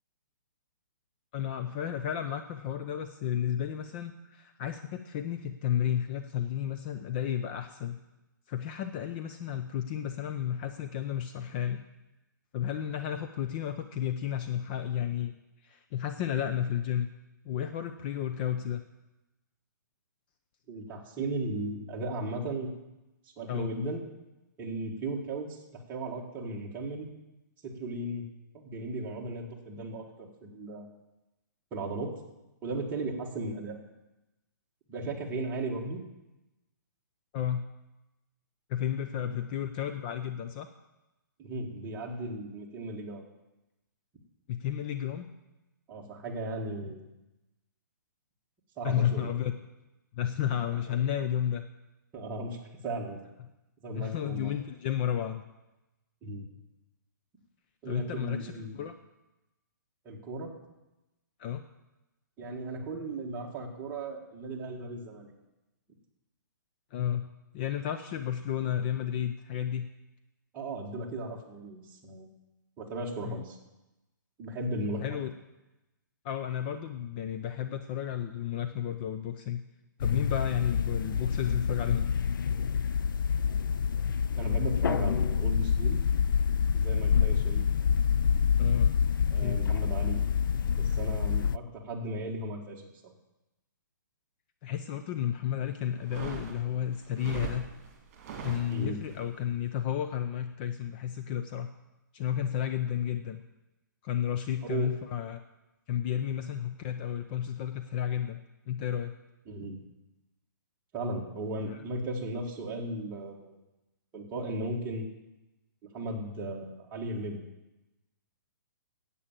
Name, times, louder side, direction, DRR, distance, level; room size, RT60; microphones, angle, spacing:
voice 1, 1.3-8.0 8.5-11.8 12.5-15.3 15.6-17.1 17.4-18.8 23.5-23.7 37.3-37.6 38.7-40.7 44.5-45.3 48.8-49.5 50.1-51.6 53.9-55.4 57.9-58.9 61.4-61.6 66.9-67.3 67.5-69.9 73.2-73.4 75.0-75.3 76.2-79.6 80.0-82.1 88.6-88.9 89.4-89.6 94.6-97.7 98.4-101.7 102.1-103.4 104.0-105.4 105.9-108.4 108.7-109.1 111.7-111.8, left 10 dB, 30° left, 8 dB, 0.5 m, -32 dB
voice 2, 20.7-22.7 23.4-24.0 24.6-27.1 27.6-28.2 28.5-30.9 31.7-32.1 32.6-33.8 34.9-36.0 39.2-39.4 41.4-43.2 45.9-47.1 48.8-49.5 50.9-51.0 52.1-53.2 53.8-54.5 56.2-56.5 57.8-58.8 60.1-60.5 62.4-65.3 70.5-72.3 72.8-73.6 74.4-75.2 84.4-86.0 86.7-87.7 89.3-90.2 90.7-93.1 98.7-99.0 104.6-104.9 109.5-109.8 110.9-113.6 114.1-115.1 115.9-117.4, right 2 dB, 20° right, -2 dB, 2.0 m, -36 dB
sound 1, 80.0-91.6, left 7 dB, 85° left, 0.4 m, -27 dB
sound 2, 95.9-99.2, right 6 dB, 40° right, 3.0 m, -41 dB
11.0 x 8.6 x 7.5 m, 0.99 s
hypercardioid pair, 160°, 11 cm